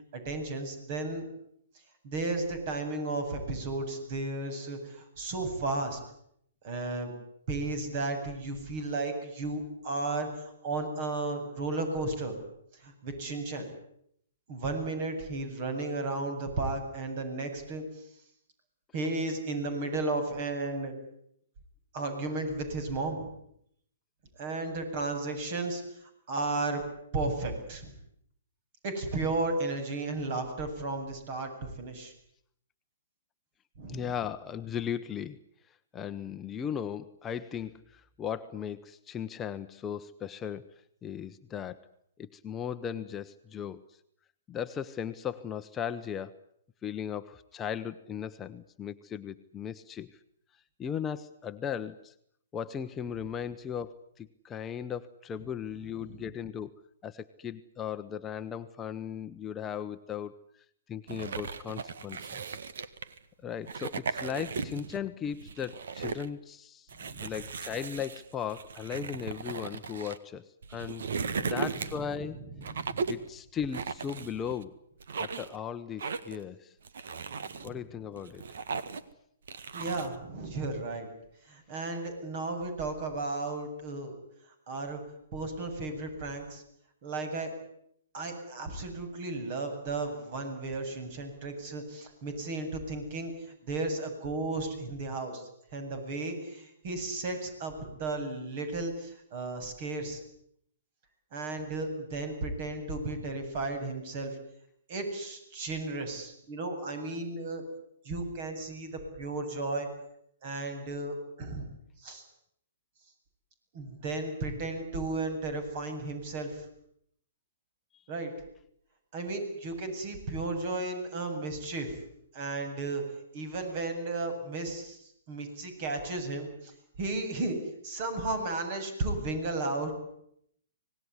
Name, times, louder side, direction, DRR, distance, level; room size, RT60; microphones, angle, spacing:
voice 1, 0.1-1.3 2.0-6.0 6.6-7.1 7.5-12.3 12.8-13.7 14.5-17.8 18.9-20.9 21.9-23.3 24.4-25.8 26.3-26.8 27.1-27.9 28.8-32.1 33.8-34.1 56.0-56.2 67.0-67.3 71.1-71.6 72.6-73.1 77.4-77.8 79.7-81.1 81.5-84.1 84.7-85.0 85.3-86.6 87.0-87.5 88.1-93.3 93.6-100.2 101.3-104.4 104.9-107.6 108.0-109.9 110.4-111.7 112.0-112.2 113.7-116.6 118.1-118.3 119.1-122.0 122.3-123.0 123.3-125.0 125.3-126.7 127.0-127.6 127.8-130.0, right 2 dB, 45° right, 8 dB, 7.8 m, -34 dB
voice 2, 33.9-35.4 35.7-41.8 42.2-44.0 44.5-46.3 46.8-50.2 50.8-52.1 52.5-56.7 57.0-60.3 60.9-62.6 63.4-66.9 67.2-72.5 73.1-74.8 75.2-76.7 77.6-78.4, left 8 dB, 20° left, 9 dB, 1.0 m, -37 dB
sound 1, 61.1-63.2 63.6-65.0 65.3-66.3 66.9-70.2 70.6-72.1 72.6-73.3 73.7-74.6 75.0-75.6 76.0-76.4 76.8-77.7 78.2-79.1 79.5-80.1, right 5 dB, 70° right, 1.8 m, -37 dB
25.5 x 19.0 x 9.8 m, 0.72 s
hypercardioid pair, 125°, 0 cm